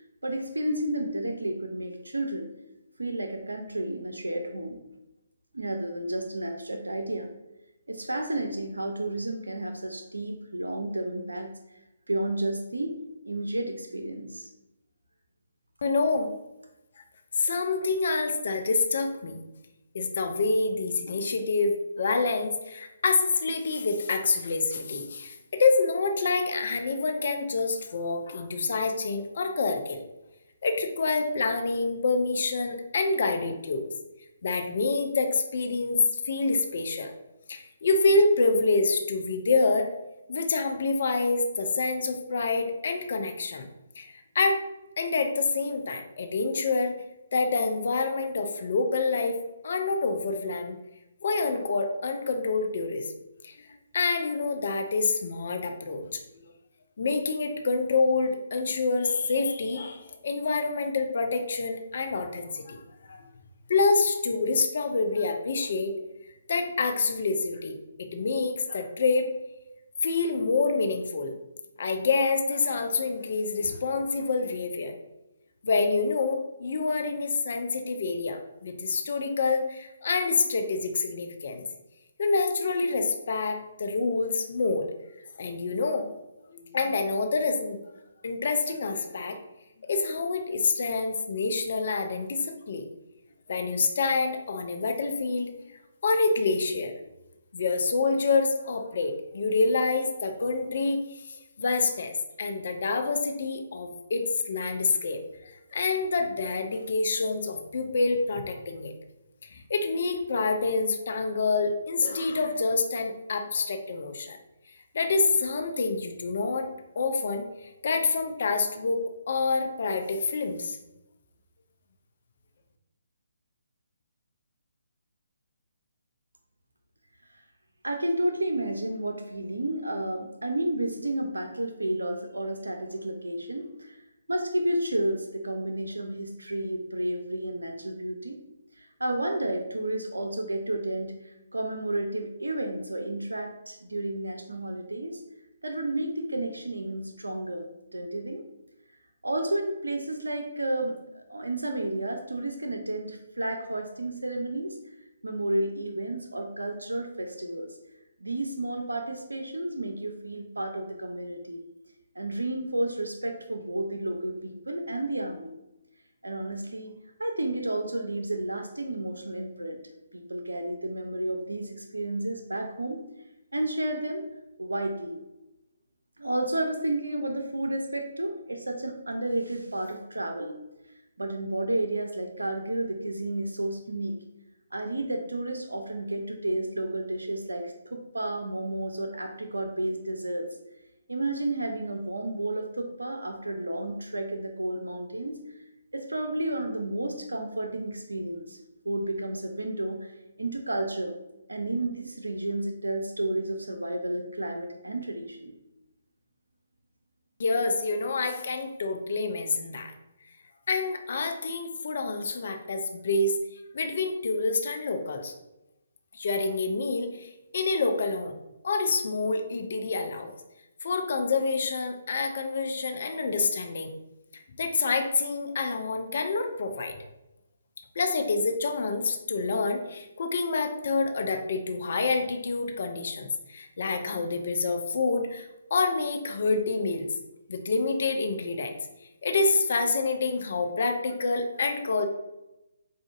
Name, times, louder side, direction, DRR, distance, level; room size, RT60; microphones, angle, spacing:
voice 1, 0.2-2.5 3.0-4.8 5.5-7.3 7.9-11.5 12.1-13.0 13.2-14.5 127.3-127.4 127.8-134.0 134.3-138.4 138.8-145.2 145.6-147.7 147.9-148.4 149.2-154.8 155.2-157.8 158.2-161.6 162.2-165.6 166.2-166.9 167.2-169.8 170.1-173.0 173.5-174.3 174.6-175.2 176.2-180.6 181.2-184.2 184.7-190.5 191.1-195.4 195.9-198.6 198.8-201.1 201.5-205.5, right 1 dB, 85° right, 4 dB, 0.4 m, -31 dB
voice 2, 15.8-16.3 17.4-19.4 19.9-30.0 30.6-33.9 34.4-36.0 36.2-37.1 37.5-39.9 40.3-43.7 44.0-44.6 45.0-47.0 47.3-49.4 49.6-50.8 51.2-53.1 53.4-56.5 57.0-63.3 63.7-65.9 66.5-69.3 70.0-71.4 71.8-74.9 75.6-81.6 82.2-84.9 85.4-86.1 86.5-87.8 88.2-89.4 89.8-92.9 93.5-95.5 96.0-96.9 97.5-105.2 105.7-108.9 109.5-114.4 114.9-116.7 117.0-120.8 207.4-209.9 210.7-213.4 213.7-215.3 216.1-218.3 218.6-220.3 220.8-223.9 224.3-227.0 228.0-237.1 237.5-238.7 239.2-242.1, left 3 dB, 55° left, 6 dB, 0.5 m, -27 dB
4.9 x 2.5 x 2.4 m, 0.93 s
figure-of-eight pair, 140°, 0 cm